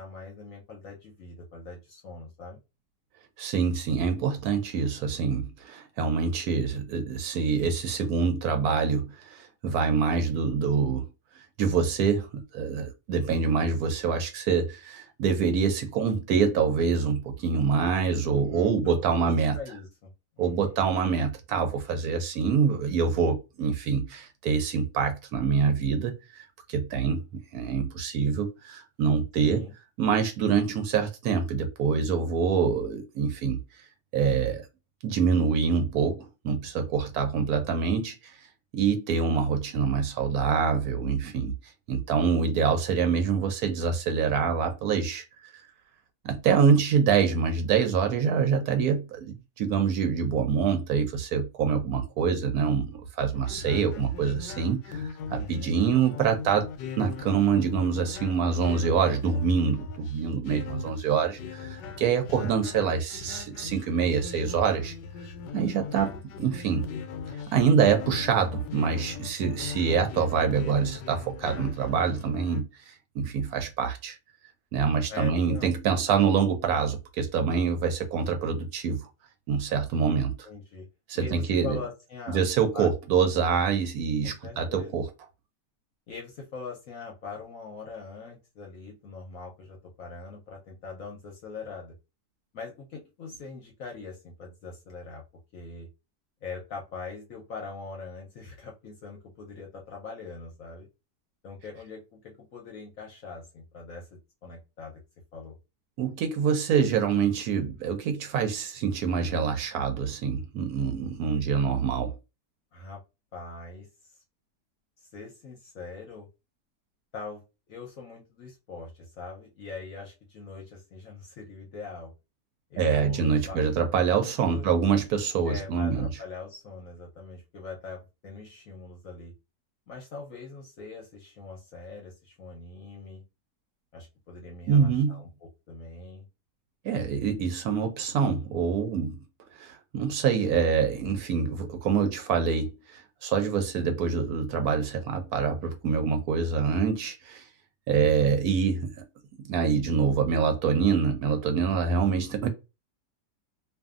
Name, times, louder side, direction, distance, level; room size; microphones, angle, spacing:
voice 1, 0.0-2.6 18.3-20.1 20.4-20.8 29.4-29.7 55.4-56.0 75.1-76.1 80.4-80.9 81.1-82.4 82.7-82.9 84.2-85.0 86.1-91.9 92.5-95.2 95.5-95.9 96.4-100.9 101.4-105.0 105.3-105.6 112.7-113.0 113.3-113.9 115.0-116.3 117.1-122.1 122.7-124.2 124.4-124.7 125.4-129.3 129.9-133.2 133.9-135.3 135.7-136.2 147.9-148.5, left 4 dB, 60° left, 1.0 m, -42 dB
voice 2, 3.4-11.0 11.3-19.6 20.4-27.2 27.5-29.6 30.0-33.6 34.1-34.7 35.0-38.4 38.7-41.5 41.9-45.2 46.2-56.7 57.0-64.9 65.5-66.1 66.4-66.9 67.5-74.2 74.7-79.1 79.5-80.5 81.1-81.8 82.3-85.1 106.0-112.1 122.8-126.1 134.7-135.2 136.8-139.2 139.6-147.4 147.9-149.0 149.4-152.5, right 6 dB, 70° right, 1.0 m, -25 dB
sound 1, 53.3-72.6, left 6 dB, 90° left, 1.2 m, -39 dB
2.6 x 2.6 x 2.4 m
omnidirectional pair, 1.9 m